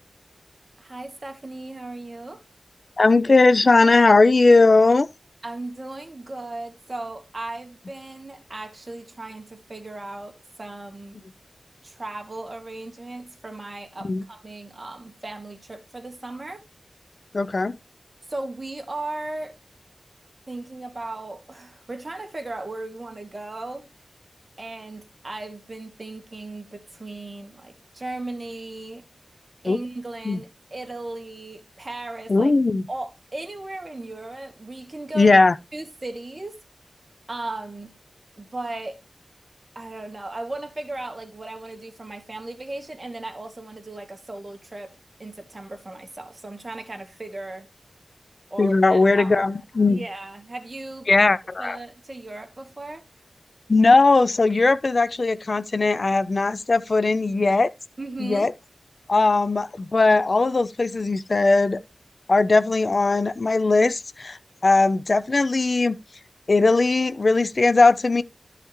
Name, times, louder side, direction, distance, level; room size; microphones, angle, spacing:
voice 1, 0.8-2.4 5.4-11.2 11.8-16.6 18.3-19.6 20.5-23.9 24.6-29.0 29.6-32.6 32.9-35.3 35.7-36.5 37.3-37.9 38.4-39.0 39.7-47.7 48.5-49.4 49.9-51.1 51.6-53.0 58.0-58.5, right 2 dB, 40° right, 2.4 m, -36 dB
voice 2, 3.0-5.1 14.0-14.2 17.3-17.7 29.6-29.8 30.2-30.4 32.3-32.8 35.2-35.5 48.6-50.0 51.1-51.8 53.7-57.7 58.2-58.5 59.1-61.8 62.3-65.9 66.5-68.2, left 3 dB, 55° left, 0.6 m, -18 dB
13.0 x 5.7 x 3.1 m
wide cardioid pair, 65°, 0 cm